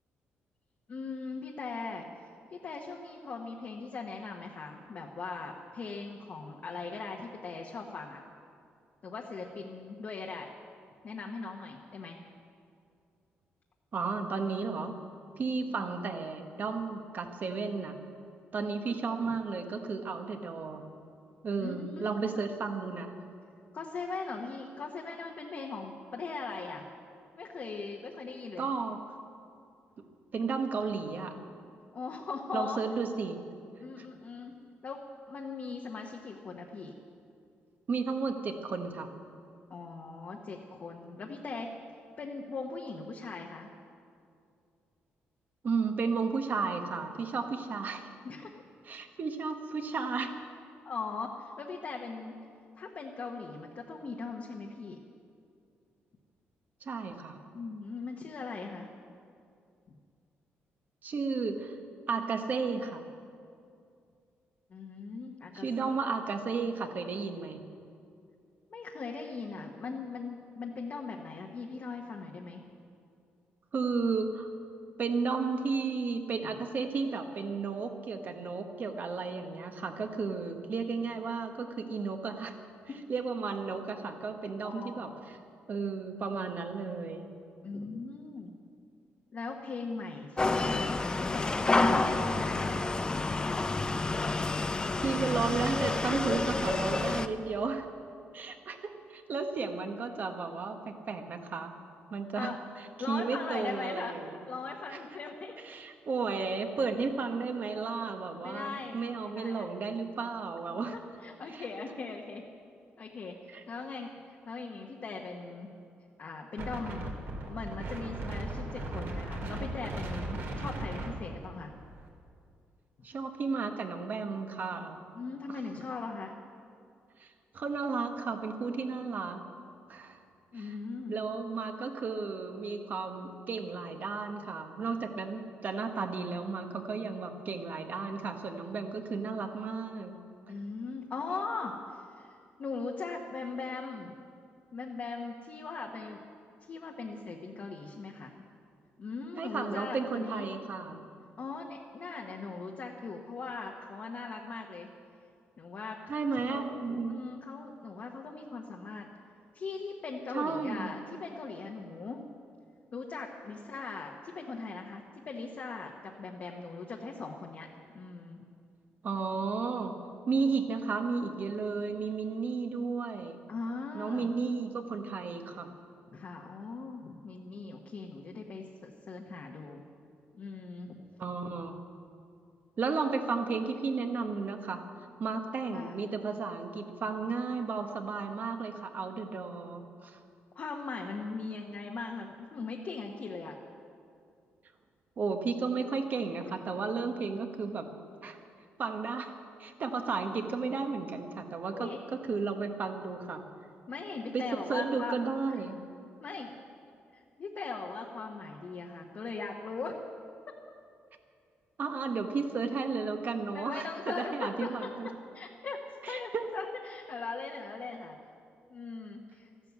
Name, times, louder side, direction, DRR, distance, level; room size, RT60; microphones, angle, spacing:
voice 1, 0.9-8.2 9.0-10.5 11.0-12.2 15.7-16.0 18.8-19.0 19.2-19.3 21.6-22.0 23.7-26.9 27.3-28.7 31.9-32.8 33.8-34.5 34.8-36.9 39.7-41.7 42.2-43.7 48.2-48.5 50.8-52.3 52.7-55.0 57.5-58.9 64.7-66.1 68.7-72.6 84.6-85.1 87.6-88.5 89.3-90.9 91.2-92.9 102.3-102.6 103.0-104.2 104.5-105.5 108.4-109.7 111.2-112.4 113.0-114.1 114.5-115.7 116.2-117.1 117.5-121.7 125.1-126.3 130.5-131.2 140.5-144.1 144.7-146.2 146.7-148.3 149.0-150.5 151.4-154.9 155.6-156.0 156.3-156.6 156.9-159.1 159.5-162.2 162.9-167.7 167.9-168.4 173.5-174.3 176.1-179.8 180.3-181.0 185.7-185.9 190.5-193.6 201.7-202.0 203.9-205.1 205.5-205.6 206.2-206.6 207.1-210.0 213.5-214.9 215.3-218.2 218.7-219.5, left 4 dB, 45° left, 0 dB, 1.2 m, -40 dB
voice 2, 13.9-14.9 15.4-18.0 18.5-20.8 21.4-23.1 28.6-29.0 30.3-31.3 32.5-33.4 37.9-39.1 45.6-48.1 48.9-50.3 56.8-57.4 61.0-61.7 62.1-63.0 65.5-67.6 73.7-74.5 75.0-82.5 83.1-85.1 85.7-87.3 95.0-97.9 98.3-101.7 102.1-102.5 103.1-104.4 104.9-105.0 105.6-110.9 111.5-111.6 113.5-113.6 123.0-125.0 125.5-125.6 127.2-127.3 127.5-129.4 129.9-130.2 130.5-130.8 131.1-140.1 149.4-151.0 156.1-157.2 160.3-160.9 169.0-170.0 170.3-173.4 173.9-175.7 181.2-181.8 182.8-184.8 185.2-190.2 195.2-197.9 198.2-198.4 198.8-199.3 199.6-203.4 204.3-204.4 204.7-205.8 211.8-215.1 216.0-216.4, right 4 dB, 45° right, 6 dB, 1.3 m, -33 dB
sound 1, 90.4-97.3, left 3 dB, 20° left, 0.6 m, -29 dB
Wind, 116.6-122.1, right 1 dB, 60° right, 2.5 m, -37 dB
13.5 x 12.0 x 8.2 m, 2.4 s
cardioid pair, 125°, 4 cm